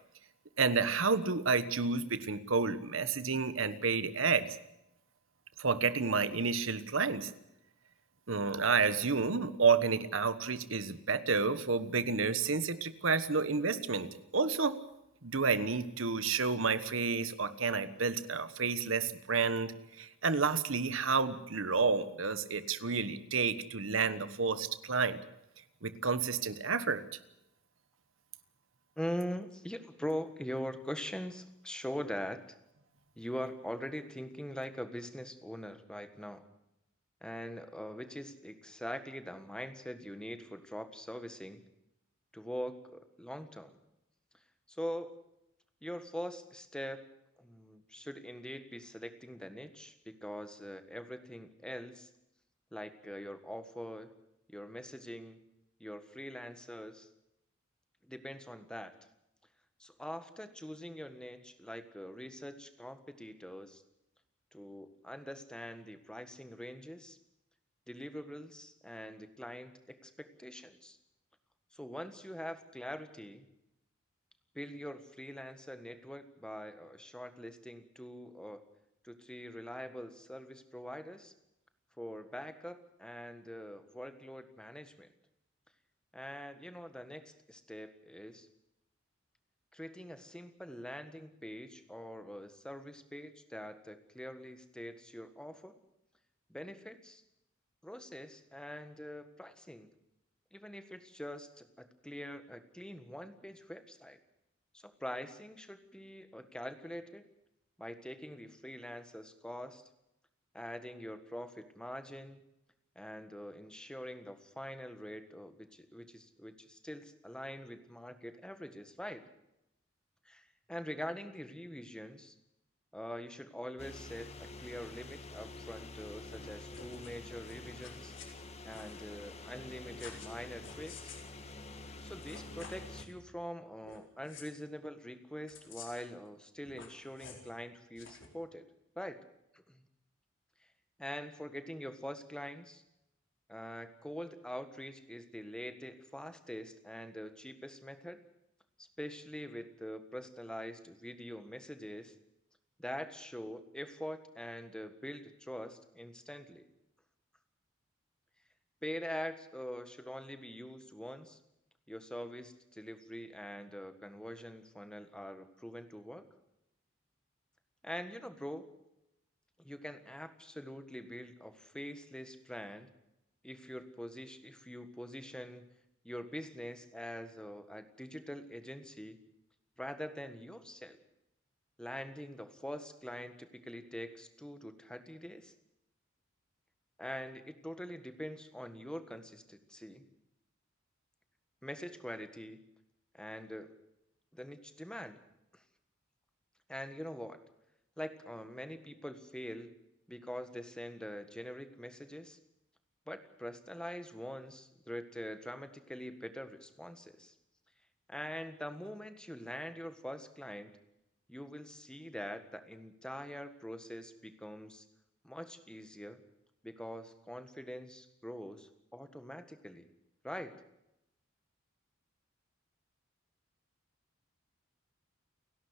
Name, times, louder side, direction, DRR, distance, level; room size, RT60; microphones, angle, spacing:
voice 1, 0.6-4.6 5.6-7.3 8.3-14.8 15.2-25.2 25.8-27.0, right 5 dB, 85° right, 13 dB, 1.3 m, -30 dB
voice 2, 29.0-32.4 33.2-36.4 37.2-41.6 42.3-43.8 44.7-45.1 45.8-47.0 47.4-52.1 52.7-54.1 54.5-55.4 55.8-57.1 58.0-58.9 59.8-63.8 64.5-67.2 67.9-71.0 71.7-73.4 74.5-78.6 79.0-81.3 82.0-85.1 86.1-88.5 89.7-95.8 96.5-97.2 97.8-99.9 100.5-104.2 104.7-107.2 107.8-109.8 110.5-112.4 112.9-119.2 120.2-122.3 122.9-128.1 128.6-131.2 132.0-138.7 138.9-139.2 139.5-139.9 141.0-142.8 143.5-148.2 148.8-152.1 152.8-156.7 158.8-161.4 161.9-166.2 167.8-168.7 169.6-172.9 173.4-175.6 176.0-179.2 179.8-181.0 181.8-185.5 187.0-190.0 191.6-192.6 193.1-193.7 194.3-195.2 195.5-195.6 196.7-197.4 198.0-199.7 200.1-202.4 203.1-207.3 208.1-210.7 211.3-214.8 215.2-216.2 216.6-219.9 220.2-220.5, equal, 5° left, 9 dB, 1.6 m, -44 dB
sound 1, 123.8-133.0, left 2 dB, 35° left, 1.5 m, -48 dB
sound 2, 126.3-126.4 126.7-127.1 127.4-128.3 128.7-129.0 130.0-130.3 130.6-131.3 131.9-132.0 132.2-133.1 133.8-134.0 134.2-134.4 135.5-136.1 136.6-137.5 138.0-138.3, left 5 dB, 65° left, 4.4 m, -51 dB
30.0 x 11.5 x 8.2 m, 0.84 s
head